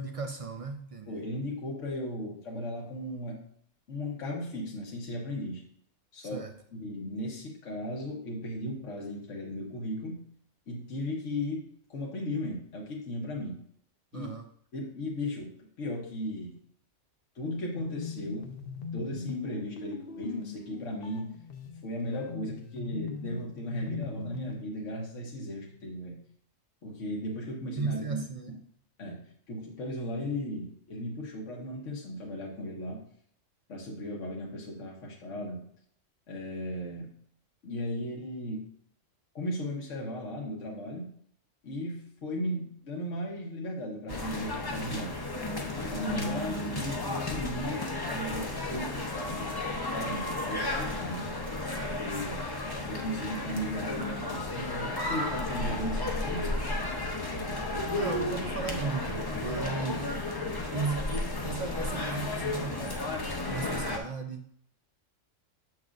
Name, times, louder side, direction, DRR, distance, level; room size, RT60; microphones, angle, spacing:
voice 1, 0.0-1.2 6.3-6.5 14.1-14.5 27.8-28.5 57.9-60.1 60.7-63.0 63.5-64.5, right 4 dB, 60° right, 5 dB, 0.3 m, -36 dB
voice 2, 1.1-3.4 3.9-5.6 6.1-6.5 6.7-10.2 10.7-11.6 11.9-13.6 14.1-14.3 14.7-15.5 15.8-16.6 17.3-18.5 18.9-21.3 21.8-26.2 26.8-28.2 28.5-28.6 29.0-29.2 29.5-33.0 33.7-35.6 36.3-37.1 37.6-38.7 39.3-41.1 41.6-45.2 45.8-49.5 49.9-51.3 52.0-52.4 52.7-56.5, left 1 dB, 70° left, -2 dB, 1.5 m, -36 dB
sound 1, 17.8-24.6, left 5 dB, 55° left, 0.9 m, -40 dB
sound 2, 44.1-64.0, left 2 dB, 25° left, 0.7 m, -33 dB
7.4 x 6.0 x 2.5 m, 0.65 s
omnidirectional pair, 1.3 m